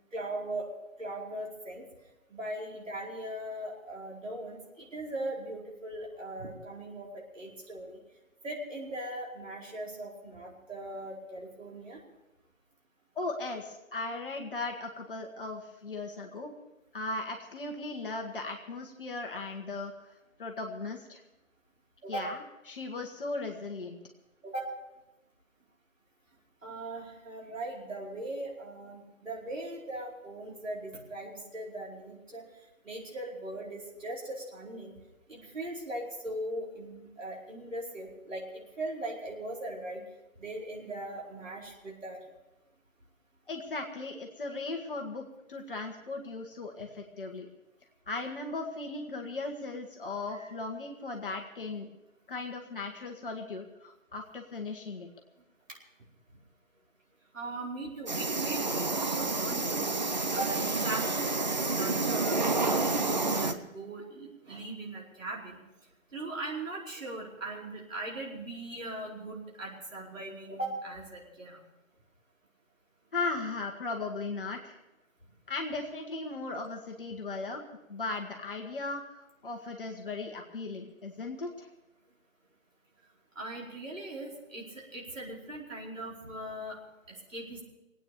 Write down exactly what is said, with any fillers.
Clover, Clover Sings by Daria uh, Downs. It is a beautiful uh, coming of age story set in the marshes of North uh, California. Oh, yes, I read that a couple of years ago. I absolutely loved the atmosphere and the protagonist. Yeah, she was so resilient. Uh, right, the way uh, the way the poems uh, describes the, the nature, natural world is just stunning. It feels like so im- uh, impressive. Like it felt like I was uh, right there in the marsh with her. Exactly, it's a rare for book to transport you so effectively. I remember feeling a real sense of longing for that kind, kind of natural solitude after finishing it. Uh, me too. It made me want to uh, snatch, snatch a and go live in a cabin. Through, I'm not sure I will. I'd be uh, good at surviving as a cat. Ah, probably not. I'm definitely more of a city dweller, but the idea of it is very appealing, isn't it? Uh, it really is. It's it's a different kind of uh, escapism.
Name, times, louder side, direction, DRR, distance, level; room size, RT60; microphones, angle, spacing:
voice 1, 0.1-0.6 1.0-1.8 2.3-8.0 8.4-12.0 22.0-22.3 24.4-24.7 26.6-32.4 32.8-34.9 35.3-38.4 38.8-40.0 40.4-42.2 50.4-50.5 57.3-59.9 60.3-61.0 61.5-65.6 66.1-71.6 83.3-86.8 87.1-87.6, right 1 dB, 65° right, -3 dB, 4.8 m, -39 dB
voice 2, 13.1-16.5 16.9-19.9 20.4-21.2 22.1-22.4 22.7-24.0 43.5-47.5 48.1-51.9 52.3-55.1 73.1-74.8 75.5-77.6 77.9-81.7, left 3 dB, 40° left, 1 dB, 1.5 m, -37 dB
sound 1, 58.1-63.5, right 3 dB, 35° right, 0.6 m, -29 dB
20.0 x 9.0 x 7.0 m, 1.0 s
figure-of-eight pair, 150°, 41 cm